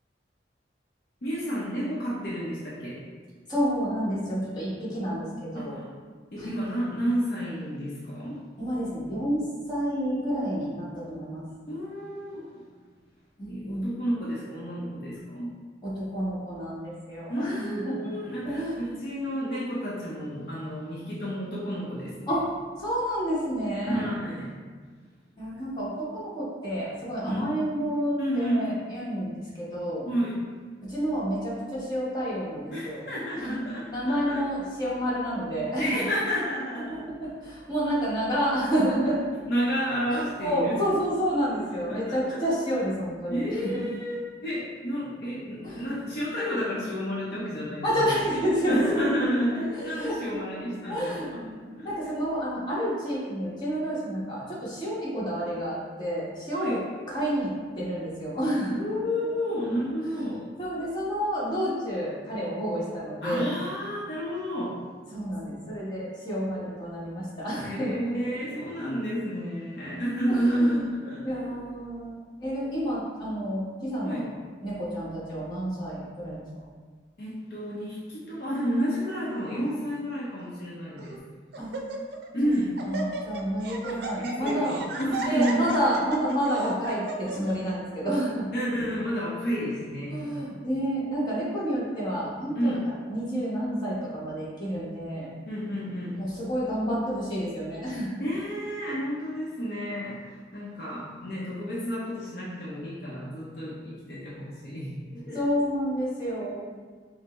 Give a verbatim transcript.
みゆさん、猫飼ってるんでしたっけ？そうなんですよ。ちょっと一匹なんですけあ、ど、え、今、な、何歳ですか？う今ですね、よんさいぐらいになったと思います。ーん。え、うん、男の子ですか？女の子ですか？う男の子なんですよ。ーん。あ、うちの猫たちも、あの、にひきとも男の子ですね。あ、そうなんですね。はい。いや、なんか男の子ってすごいはい。甘えん坊っうんうん。て言うんですけど、はい。うちのはめちゃくちゃ塩対応なんですよ。名前も塩丸なので、もうなんか長名が表している。そうそうそうそうなんですよ。めちゃくちゃ塩です、本当えー、に。え、なん、え、な、塩対応だから塩丸ってわけじゃないんあ、じゃですか？ ないですよ。なんで塩丸にしたんですか？なんかその、あの、ある地域にうちの両親なんかちょっと塩にこだわりがあって塩はい。を買いに行ってるんですよ。おー、なるほど。そうで、その道中彼を保護したので、ああ、なるほど。そうなんです。それで塩丸となりました。ええ、そうなんですね。いやー、え、今、あの、ちさんはい。の猫ちゃんたちは何歳ぐらいですか？えっと、にひきとも、あ、でも同じぐらいかも。よんさいぐらいかもしれないです。あ、そっうん。か。じゃあ同じくらい。まだ、え、まだ、まだまだ若いってつもりなんですけど。うんうん、まだ若いですね。ね、なんか猫によっては、本当なんうん。か二十何歳とかまで生きるんで、うんうんうん。もうすごい頑張ってほしいですよね。ねえ、本当ですね。なんかね、特別なことしなくてもいいから、ずっと生きててほしい。そうなんですよ。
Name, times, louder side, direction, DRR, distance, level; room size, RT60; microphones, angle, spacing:
voice 1, 1.2-3.1 5.5-5.9 6.3-8.4 11.7-12.5 13.5-15.5 17.3-22.3 23.8-24.5 27.2-27.5 28.2-28.7 30.0-30.4 32.7-34.4 35.8-37.1 39.5-40.8 41.9-42.4 43.3-48.1 48.7-51.4 51.7-51.9 56.5-56.8 58.7-60.4 63.2-64.8 67.6-71.3 74.0-74.2 77.2-81.2 82.3-82.8 83.9-85.6 88.5-90.4 92.5-92.8 95.5-96.2 98.2-105.4, equal, 60° left, -7 dB, 0.7 m, -30 dB
voice 2, 3.5-5.8 6.4-6.5 8.6-11.4 13.4-13.9 15.8-18.1 18.4-18.8 22.3-22.5 22.8-24.1 25.4-30.1 30.8-33.0 33.3-33.6 33.9-36.0 37.2-39.3 40.1-43.8 45.6-45.8 47.8-49.3 49.7-50.2 50.8-56.8 57.1-58.8 60.6-63.5 65.1-68.0 70.3-71.0 71.2-72.1 72.4-74.2 74.6-76.5 81.6-81.7 82.8-84.8 85.2-88.5 90.1-92.8 93.1-95.3 96.2-98.2 105.3-106.7, equal, 25° left, -8 dB, 1.2 m, -29 dB
Laughter, 79.2-79.6 80.4-80.5 81.0-81.2 81.5-82.3 82.5-87.6, right 3 dB, 65° right, 0.5 m, -36 dB
5.3 x 2.1 x 3.0 m, 1.5 s
head